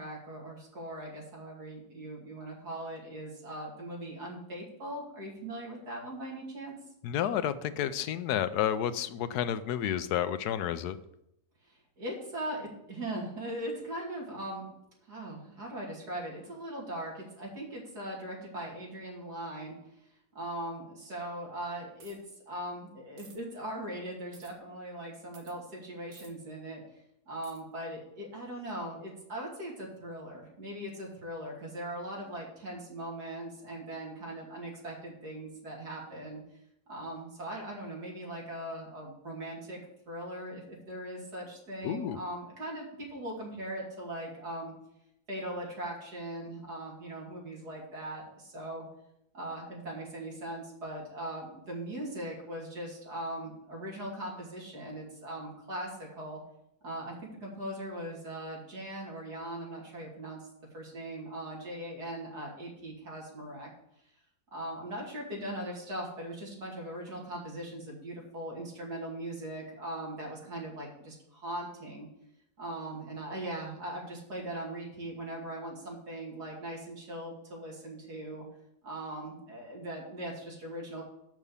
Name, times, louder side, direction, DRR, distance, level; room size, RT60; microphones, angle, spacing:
voice 1, 0.0-6.7 11.6-14.7 15.0-19.8 20.3-22.2 22.5-26.8 27.3-36.4 36.9-39.8 40.1-44.7 45.3-48.9 49.3-56.4 56.8-60.5 60.7-63.7 64.5-72.1 72.6-78.5 78.8-81.0, right 1 dB, 90° right, -3 dB, 3.0 m, -40 dB
voice 2, 7.0-11.0 41.8-42.2, left 10 dB, 90° left, 12 dB, 1.2 m, -30 dB
sound 1, 22.0-22.3 23.2-23.4 24.3-24.5 25.3-25.6 26.1-26.3 27.4-27.6, right 5 dB, 70° right, 1.7 m, -54 dB
6.6 x 6.1 x 7.0 m, 0.80 s
omnidirectional pair, 1.6 m